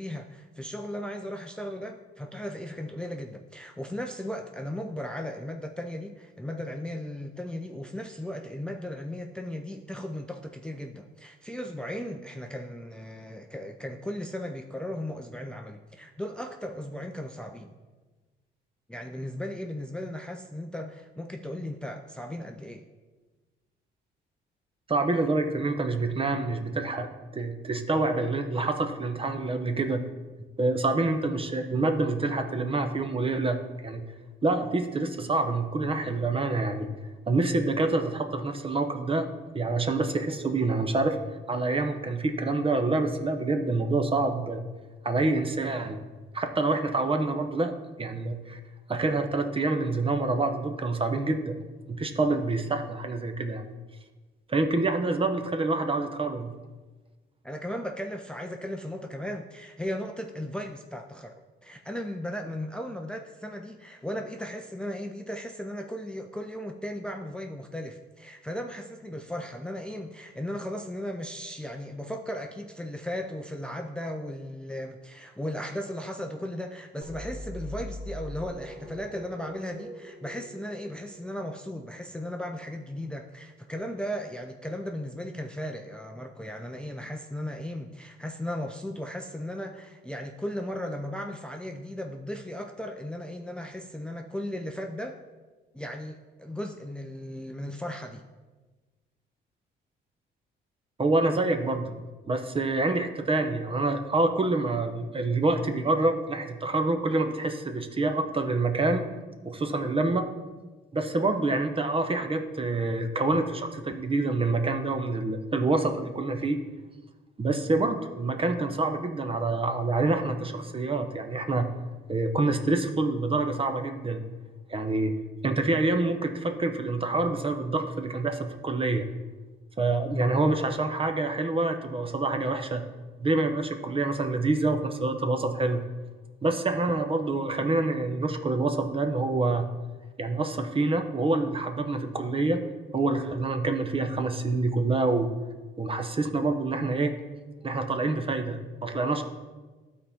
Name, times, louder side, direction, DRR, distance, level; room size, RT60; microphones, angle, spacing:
voice 1, 0.0-17.7 18.9-22.8 57.4-61.3 61.6-95.2 95.7-98.2, left 1 dB, 5° left, 4 dB, 0.5 m, -36 dB
voice 2, 24.9-27.1 27.3-30.0 30.6-34.0 34.4-36.9 37.3-39.3 39.5-41.2 41.5-44.6 45.0-46.0 46.3-47.7 48.0-48.6 48.9-51.6 51.9-53.6 54.5-56.5 101.0-101.9 102.3-109.1 109.4-110.3 110.9-116.6 117.4-121.7 122.1-124.2 124.7-125.1 125.4-129.0 129.8-132.8 133.2-135.8 136.4-139.7 140.2-142.6 142.9-145.3 145.8-147.1 147.6-149.3, right 2 dB, 25° right, 7 dB, 0.8 m, -27 dB
sound 1, 77.0-81.7, equal, 50° right, 2.3 m, -42 dB
12.0 x 4.2 x 3.5 m, 1.3 s
cardioid pair, 90°, 20 cm